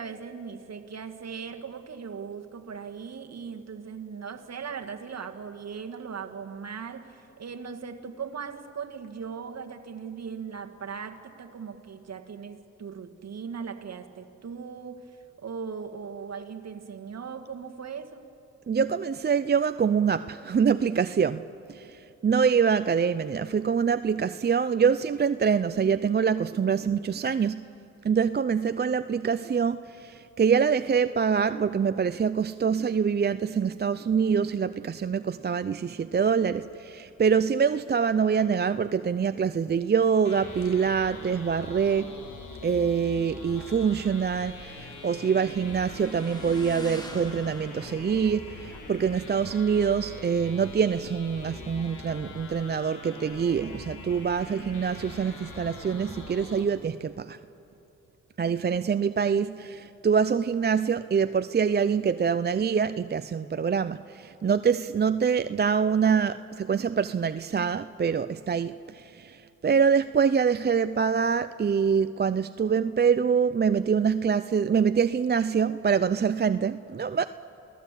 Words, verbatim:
a veces ni sé qué hacer, como que yo busco por ahí y entonces no sé la verdad si lo hago bien o lo hago mal. Eh, no sé, tú cómo haces con el yoga, ya tienes bien la práctica, como que ya tienes tu rutina, la creaste tú o, o alguien te enseñó, ¿cómo fue eso? Yo comencé el yoga con un app, una aplicación. No iba a academia ni nada, fui con una aplicación. Yo siempre entreno, o sea, ya tengo la costumbre hace muchos años. Entonces comencé con la aplicación que ya la dejé de pagar porque me parecía costosa. Yo vivía antes en Estados Unidos y la aplicación me costaba diecisiete dólares. Pero sí me gustaba, no voy a negar, porque tenía clases de yoga, pilates, barré eh, y funcional. O si iba al gimnasio también podía ver qué entrenamiento seguir, porque en Estados Unidos eh, no tienes un, un entrenador que te guíe. O sea, tú vas al gimnasio, usas las instalaciones, si quieres ayuda tienes que pagar. A diferencia en mi país, tú vas a un gimnasio y de por sí hay alguien que te da una guía y te hace un programa. No te, no te da una secuencia personalizada, pero está ahí. Pero después ya dejé de pagar y cuando estuve en Perú me metí a unas clases, me metí al gimnasio para conocer gente. No,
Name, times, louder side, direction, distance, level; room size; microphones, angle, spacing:
voice 1, 0.0-18.2, right 6 dB, 55° right, 1.8 m, -39 dB
voice 2, 18.7-21.4 21.7-27.6 28.0-42.2 42.6-57.4 58.4-77.2, right 6 dB, 30° right, 0.5 m, -25 dB
sound 1, 40.2-56.6, left 3 dB, 70° left, 3.6 m, -43 dB
Motorcycle / Engine, 42.9-52.1, equal, 15° left, 2.8 m, -48 dB
29.0 x 17.0 x 8.3 m
cardioid pair, 65°, 31 cm